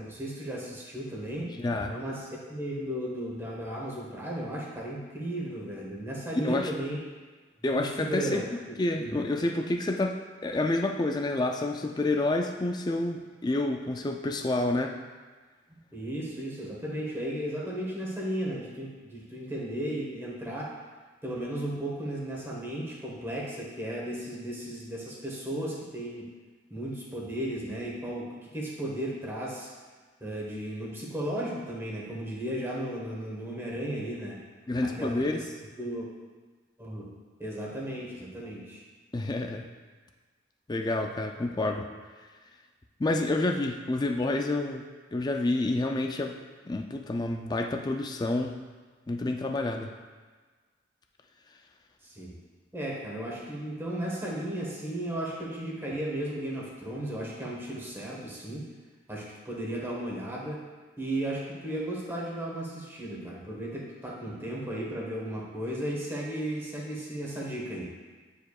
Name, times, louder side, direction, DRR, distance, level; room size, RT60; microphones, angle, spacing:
voice 1, 0.0-1.5 1.9-7.0 7.7-8.4 8.9-9.2 15.7-20.7 21.2-26.3 26.7-29.7 30.2-34.4 34.8-35.5 35.8-36.1 36.8-37.1 37.4-38.8 52.0-52.4 52.7-58.6 59.1-60.6 61.0-67.9, right 1 dB, 15° right, -4 dB, 1.1 m, -35 dB
voice 2, 1.6-1.9 6.3-6.7 7.6-15.0 34.7-35.4 39.1-39.7 40.7-41.9 43.0-44.8 45.1-46.4 46.7-48.6 49.1-49.9, left 2 dB, 20° left, 3 dB, 0.4 m, -29 dB
10.0 x 4.8 x 2.4 m, 1.4 s
head